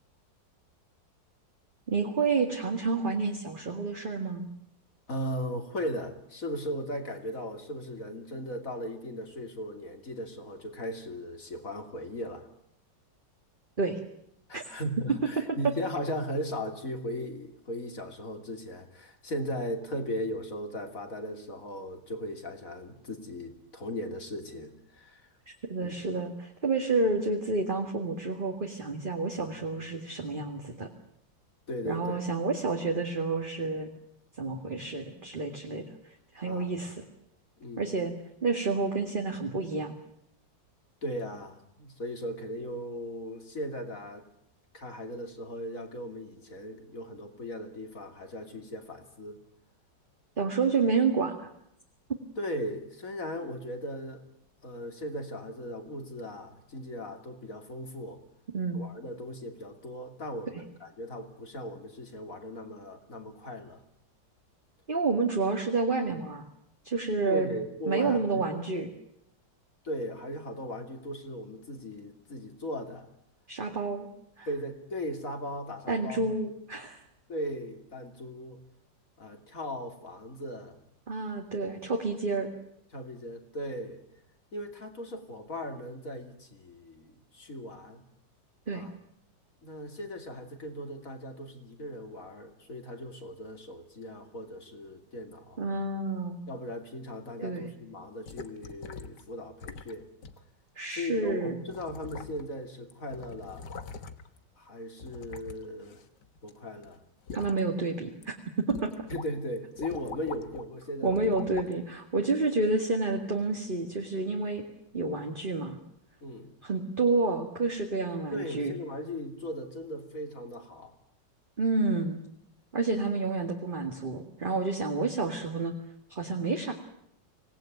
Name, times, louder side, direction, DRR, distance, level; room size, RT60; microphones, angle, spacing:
voice 1, 1.9-4.5 13.8-14.0 14.5-14.6 25.7-30.9 31.8-33.9 34.4-35.8 36.3-37.0 37.8-38.2 38.4-40.0 50.4-51.5 58.5-58.8 64.9-66.5 66.8-67.5 67.9-68.9 73.5-74.1 74.4-74.5 75.9-77.0 81.1-82.5 88.7-88.8 95.6-96.4 97.4-97.7 100.8-101.6 107.3-108.9 111.0-114.7 114.9-115.8 116.6-118.7 121.6-122.2 122.7-125.7 126.1-126.7, right 3 dB, 25° right, 2 dB, 2.2 m, -29 dB
voice 2, 5.1-12.5 14.5-25.3 25.8-26.0 31.7-32.2 36.4-36.7 37.6-37.9 41.0-44.3 44.7-49.4 52.4-54.2 54.6-58.2 58.7-63.8 67.2-68.5 69.8-73.1 74.5-76.4 77.3-78.6 79.2-80.8 82.9-84.0 84.5-88.0 88.7-89.0 89.6-95.6 96.5-100.1 100.9-103.7 104.6-106.0 106.4-107.0 109.1-111.3 116.2-116.5 118.3-120.9, equal, 45° left, 5 dB, 3.2 m, -38 dB
sound 1, 98.3-99.2 99.6-99.9 100.2-100.4 101.3-101.4 101.7-102.6 102.9-104.4 105.0-106.5 106.8-107.6 108.1-108.2 108.7-109.3 109.6-110.7 111.0-111.7 112.4-112.5, left 5 dB, 70° left, 2.0 m, -42 dB
26.0 x 19.0 x 9.3 m, 0.75 s
omnidirectional pair, 2.0 m